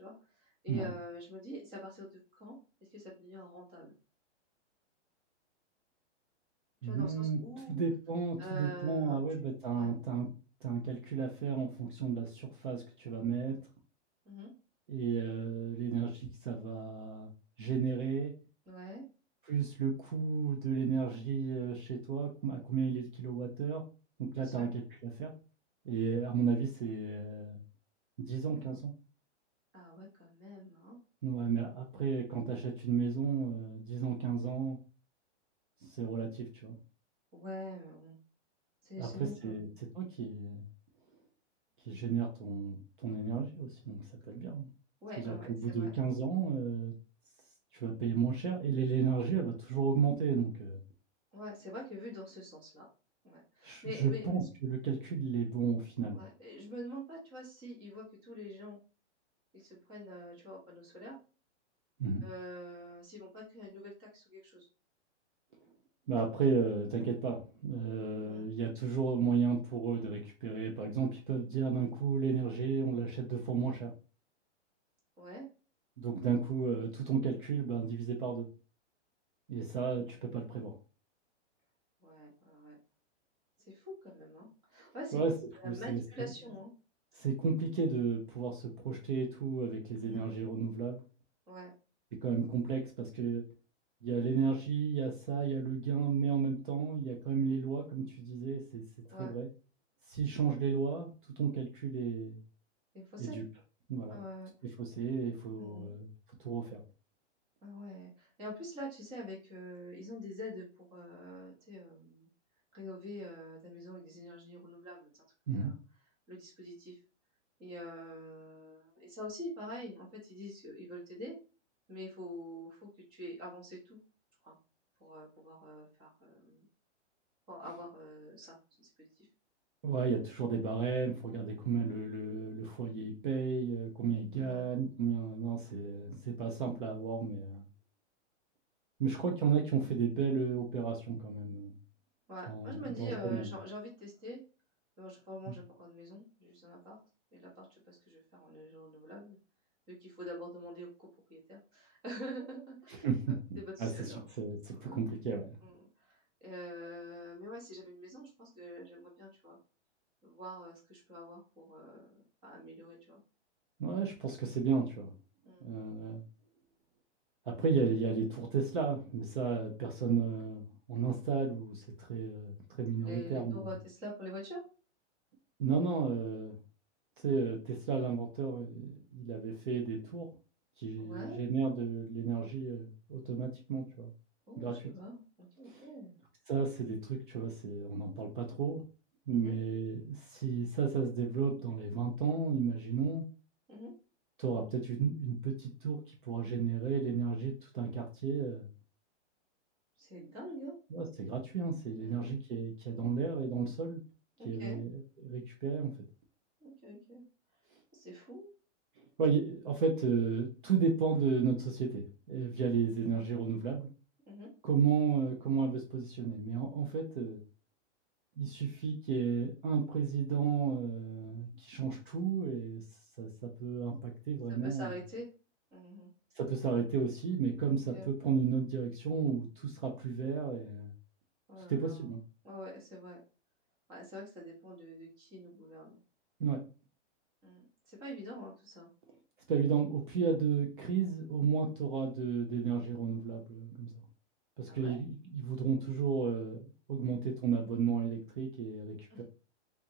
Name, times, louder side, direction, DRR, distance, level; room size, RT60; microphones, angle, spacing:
voice 1, 0.0-2.6 2.9-3.9 6.8-7.7 8.4-9.2 9.7-10.0 14.2-14.5 18.7-19.0 24.3-24.7 25.9-26.1 29.7-31.0 37.3-38.2 38.8-39.7 45.0-45.9 51.3-52.9 53.2-54.4 56.1-58.8 59.5-61.2 62.2-64.7 68.2-68.5 75.2-75.5 79.8-80.1 82.0-82.8 83.6-85.2 85.6-86.7 90.0-90.3 91.5-91.7 99.1-99.3 102.9-103.4 104.1-104.5 105.6-105.9 107.6-110.7 110.9-112.3 112.7-115.1 115.5-115.7 116.3-117.0 117.6-121.4 121.9-124.0 124.4-124.5 125.0-126.7 127.5-129.3 134.4-134.7 139.3-139.4 142.3-144.4 145.0-147.0 147.3-149.4 149.9-154.2 154.8-155.0 155.6-159.6 160.2-163.2 165.4-165.7 172.9-174.6 181.0-181.4 184.5-186.2 189.3-189.6 193.7-193.9 200.0-200.8 202.0-202.3 204.4-204.8 206.6-207.2 207.9-208.5 214.3-214.5 224.5-225.3 225.7-226.1 227.9-228.1 231.5-232.2 232.4-233.2 233.9-236.0 237.4-238.9 244.7-245.0 249.1-249.2, equal, 15° right, -3 dB, 0.8 m, -46 dB
voice 2, 6.8-7.4 7.7-10.3 10.6-13.6 14.9-17.3 17.6-18.3 19.5-23.8 24.2-25.3 25.8-27.6 28.2-28.9 31.2-34.8 35.8-36.8 39.0-39.7 39.9-40.6 41.8-44.7 45.2-46.9 47.7-50.8 53.6-56.2 62.0-62.2 66.1-73.9 76.0-78.5 79.5-80.8 85.1-85.3 85.6-86.0 87.2-91.0 92.2-93.5 94.0-98.8 99.2-99.5 100.1-101.1 101.4-102.4 103.2-103.4 103.9-104.2 104.8-106.1 106.4-106.8 115.5-115.7 129.8-137.6 139.0-141.7 142.5-143.5 153.0-153.4 153.8-155.5 163.8-165.1 165.6-166.2 167.5-173.7 175.6-176.6 177.2-180.3 180.8-184.1 184.6-184.7 185.6-185.8 186.5-188.8 189.3-193.2 194.4-198.7 200.9-204.0 204.4-205.9 209.0-213.9 214.6-217.4 218.4-222.8 223.2-224.9 226.4-230.9 231.7-232.2 236.4-236.6 239.5-243.9 244.6-249.2, right 6 dB, 45° right, 2 dB, 0.6 m, -33 dB
3.5 x 2.6 x 2.7 m, 0.34 s
hypercardioid pair, 170°, 35 cm